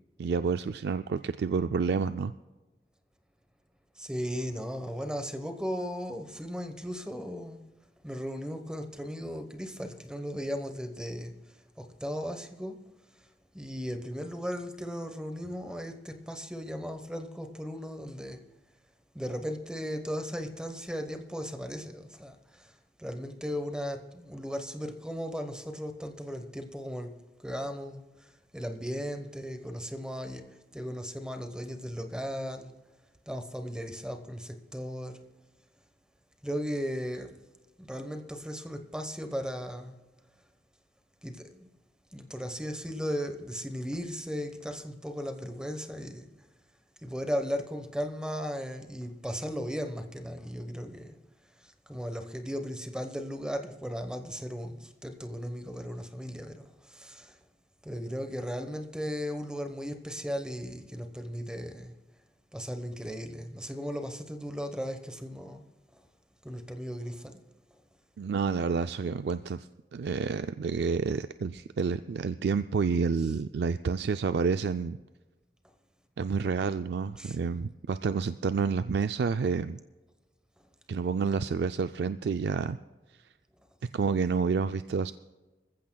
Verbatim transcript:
y ya poder solucionar cualquier tipo de problema, ¿no? Sí, no, bueno, hace poco fuimos incluso, nos reunimos con nuestro amigo Crisfal, que no lo veíamos desde octavo básico, y el primer lugar en el que nos reunimos es este espacio llamado Francos por Uno, donde de repente toda esa distancia de tiempo desaparece, o sea, realmente una, un lugar súper cómodo para nosotros, tanto por el tiempo como el que vamos, el ambiente, conocemos a, ya conocemos a los dueños del local, estamos familiarizados con el sector. Creo que realmente ofrece un espacio para, por así decirlo, de, desinhibirse, quitarse un poco la vergüenza y, y poder hablar con calma eh, y pasarlo bien más que nada. Y yo creo que como el objetivo principal del lugar, bueno, además de ser un sustento económico para una familia, pero, pero creo que realmente es un lugar muy especial y que nos permite pasarlo increíble. No sé cómo lo pasaste tú la otra vez que fuimos con nuestro amigo Griffin. No, la verdad, eso que me cuentas, eh, de que el, el- el tiempo y el- la distancia desaparecen, es muy real, ¿no? Eh, basta con sentarnos en las mesas, eh, que nos pongan la cerveza al frente y ya es como que nos hubiéramos visto hace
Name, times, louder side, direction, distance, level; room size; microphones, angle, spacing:
voice 1, 0.2-2.3 68.2-75.0 76.2-79.8 80.9-82.8 83.9-85.1, right 5 dB, 70° right, 0.4 m, -29 dB
voice 2, 4.0-7.6 8.0-11.3 11.8-12.8 13.5-18.4 19.1-22.7 23.0-27.2 27.4-32.7 33.3-35.2 36.4-37.4 37.8-40.0 41.2-41.7 42.1-46.3 47.0-51.2 51.6-57.4 57.8-61.9 62.5-65.6 66.4-67.4 77.2-77.4, equal, 5° right, 1.0 m, -36 dB
25.5 x 15.0 x 2.3 m
head